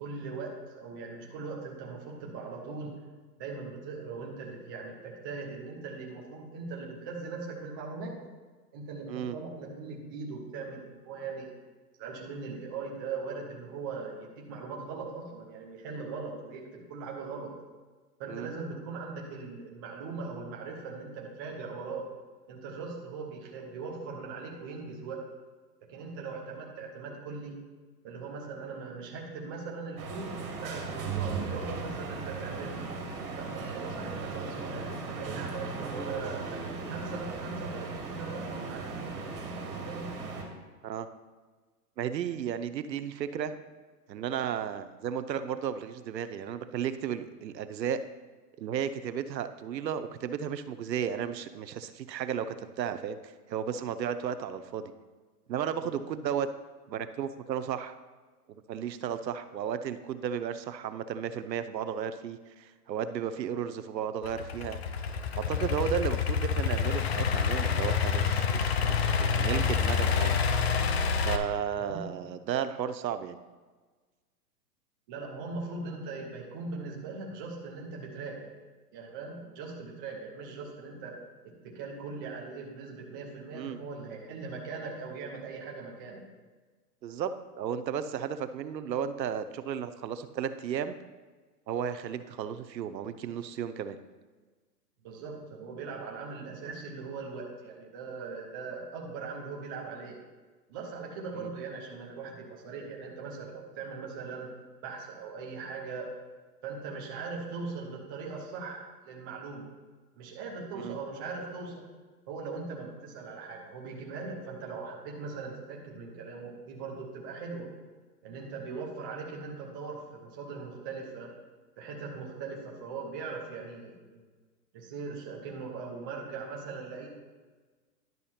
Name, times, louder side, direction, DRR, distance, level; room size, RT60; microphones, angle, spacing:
voice 1, 0.0-2.9 3.4-8.1 8.7-11.5 12.0-17.5 18.2-22.0 22.5-25.2 25.9-27.6 28.0-32.8 33.4-36.6 36.9-40.0 71.8-72.1 75.1-78.5 78.9-81.2 81.6-86.2 95.0-100.2 100.7-104.5 104.8-106.1 106.6-109.7 110.2-111.8 112.3-117.7 118.2-121.3 121.8-124.2 124.7-127.1, right 4 dB, 15° right, -2 dB, 0.6 m, -40 dB
sound 1, 30.0-40.4, right 4 dB, 55° right, 2.1 m, -37 dB
voice 2, 42.0-43.5 44.1-48.0 48.6-54.9 55.5-56.5 56.9-57.9 58.7-64.8 65.4-70.4 71.2-73.4 83.5-83.8 87.0-90.9 91.7-94.0 101.4-101.5 110.8-111.0 118.7-118.8, right 8 dB, 90° right, 11 dB, 0.8 m, -34 dB
Idling / Accelerating revving vroom, 64.2-71.4, left 6 dB, 40° left, 0.5 m, -27 dB
11.0 x 5.7 x 4.3 m, 1.3 s
hypercardioid pair, 160°, 50 cm